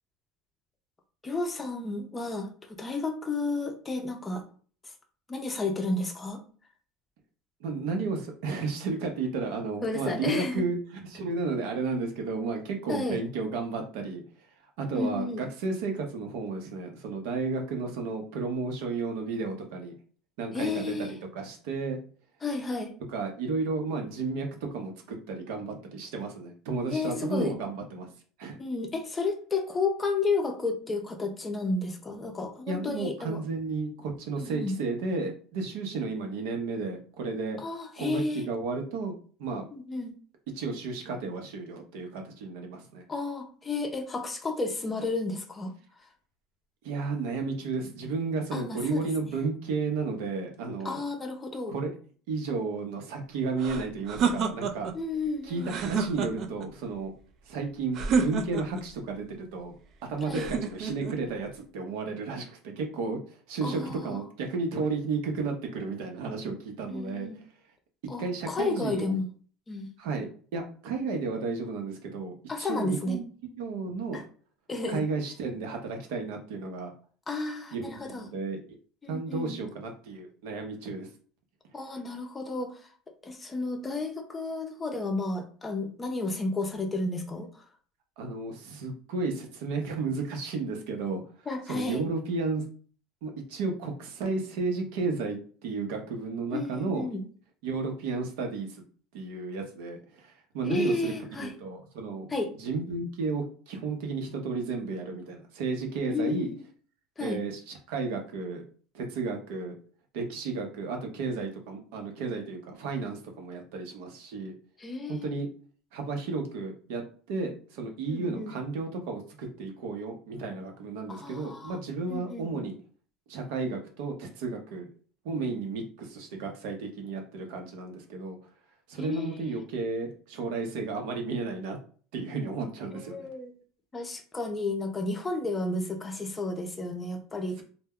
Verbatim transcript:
りょうさんは、と大学でなんか、何されてるんですか？まあ、何をすしてるかって言ったら、あの、まあ、ごめんなさい。理学中なのであれなんですけど、まあ、結構勉はい。強頑張ったり、あとうんは学うん。生生活の方もですね、その大学のそのプロモーション用のビデオとかに何回か出たりとええ、かして、はいはい。とか、いろいろまあ人脈とかも作ったり頑張ったりしてますね。友達えー、と遊すごい。ぶのも頑張ってます。うん。え、それって交換留学っていう形なんですか？なんか、いや、本当に、あもう完の、全にこっちの正規うんうん。生で、で、修士の今にねんめで、これでああ、今学期へえ。が終わると、まあ、うんうん。一応修士課程は終了っていう形になりますね。ああ、へえ、え、博士課程進まれるんですか？いやー、悩み中です。自分がそあ、のゴリまあそうゴリの文ですね。系なので、あの、ああ、なるほど。これ以上の先が見えないと言いますか、なんか、うん聞いた話によると、その、最近文系の博士とか出てると、頭でっかちのひねくれたやつって思われるらしくて、結構就職とかもああ逆に通りにくくなってくるみたいな話を聞いたー、うので、ん。あ、一回社会海外で人、も。うん。はい。いや、海外では大丈夫なんですけど、あ、そう一応日本なんですね。企業の海外支店で働きたいなっていうのがああ、なるほど。夢なので、一うん旦どうしよううん。かなっていう悩み中です。ああ、なるほど。え、その大学の方では、まあ、あの、何を専攻されてるんですか？あの、すっごい説明が難しいんですけど、あ、そのヨーはい。ロピアン、ま一応国際政治経済っていう学部のうん中のうんうん。ヨーロピアン・スタディーズっていうやつで、まあ、何をするかとええ、はい。いうと、そのはい。人文系を基本的に一通り全部やるみたいな、政治経済、うん。はい。えー社会学、哲学、歴史学、あと経済とかも、あの経済というかファイナンスとかもやったりしますし、本当にええ、幅広くやって、その うん イーユー のうん。官僚とかを作っていこうよみたいな学部なんですけど、まあ、ああ、自分はうんうん。主に社会学と哲学をメインにミックスして学際的にやってる感じなんですけど、それなので余ええ、計将来性があまり見えないなっていうふうに思っちゃうんですよね。うん。確かになんか日本では難しそうですよね。やっぱり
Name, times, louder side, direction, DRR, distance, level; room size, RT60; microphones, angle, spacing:
voice 1, 1.2-2.5 2.8-4.4 5.3-6.4 9.8-10.6 12.9-13.2 14.9-15.4 20.5-21.1 22.4-22.9 26.9-27.5 28.6-33.4 34.4-34.8 37.6-38.5 39.9-40.1 43.1-45.7 48.5-49.1 50.8-51.7 54.9-55.7 60.3-60.5 63.6-64.2 66.9-67.4 68.1-69.3 69.7-69.9 72.5-73.2 74.1-74.2 74.7-75.0 77.3-78.3 79.0-79.6 81.7-82.8 83.2-87.6 91.5-92.0 96.5-97.2 100.7-101.5 102.3-102.5 106.1-106.6 107.2-107.4 114.8-115.4 118.1-118.5 121.1-121.8 122.1-122.5 129.0-129.5 132.9-133.5 133.9-137.6, left 3 dB, 15° left, 4 dB, 0.5 m, -32 dB
voice 2, 7.6-14.2 14.8-19.9 20.4-21.1 21.3-22.0 23.1-28.1 28.4-28.6 32.7-37.6 38.0-39.1 39.4-39.6 40.5-43.0 46.8-51.0 51.7-51.9 52.3-54.9 55.4-57.1 57.5-59.7 60.0-67.3 68.2-69.2 70.0-73.2 73.6-74.2 74.9-76.9 77.7-78.6 79.1-81.1 88.2-91.2 91.7-92.6 93.2-97.1 97.6-98.8 99.1-102.3 102.6-106.5 107.2-108.6 108.9-109.7 110.1-114.5 115.1-115.5 115.9-117.0 117.3-122.8 123.3-124.9 125.2-128.4 128.9-131.8 132.1-133.3, right 4 dB, 80° right, 3 dB, 0.6 m, -33 dB
sound 1, 53.6-55.0 55.6-56.7 57.9-58.9 60.3-61.2, right 5 dB, 45° right, 0.3 m, -29 dB
2.2 x 2.0 x 3.5 m, 0.43 s
supercardioid pair, 135°, 0 cm